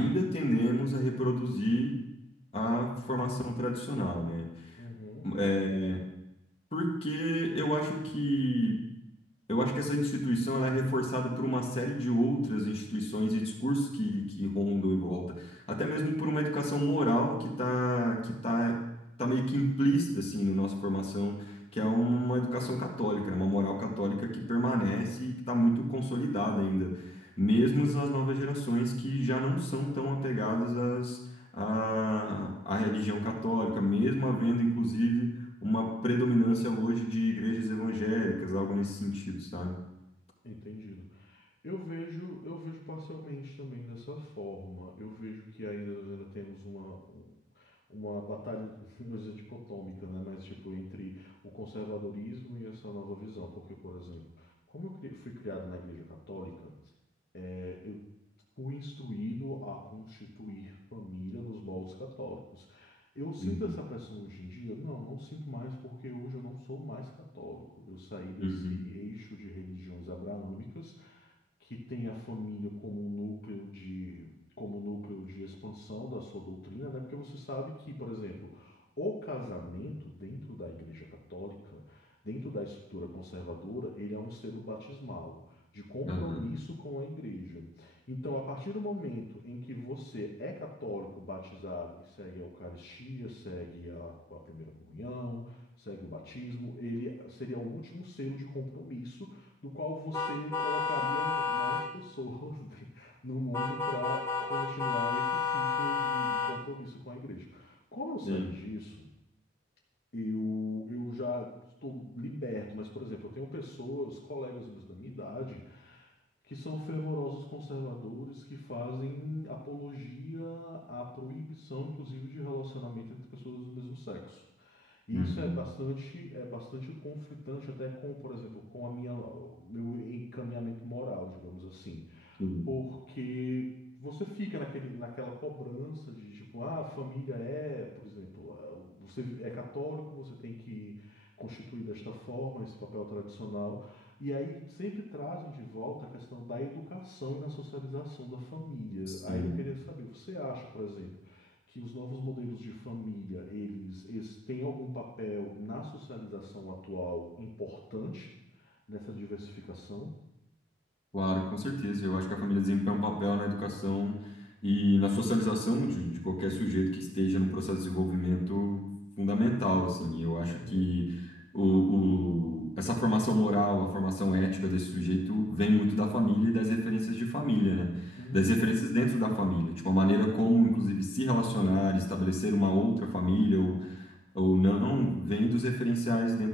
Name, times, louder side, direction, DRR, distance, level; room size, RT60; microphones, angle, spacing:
voice 1, 0.0-2.0 2.5-4.5 5.2-6.0 6.7-8.8 9.5-18.8 19.2-31.2 31.5-35.3 35.6-39.8 63.4-63.6 68.4-68.8 86.1-86.4 108.3-108.5 125.1-125.5 132.4-132.7 149.3-149.6 161.1-164.2 164.6-168.9 169.2-186.5, equal, 35° left, -1 dB, 1.9 m, -29 dB
voice 2, 4.8-5.3 24.4-24.8 34.6-34.9 40.4-56.7 57.3-58.0 58.6-71.3 71.6-109.1 110.1-116.1 116.5-160.2 170.5-170.9 178.2-178.6, left 1 dB, 55° left, -2 dB, 1.2 m, -40 dB
sound 1, 100.1-101.9 103.5-106.6, left 5 dB, 15° left, 1.5 m, -31 dB
13.0 x 6.1 x 6.6 m, 0.89 s
head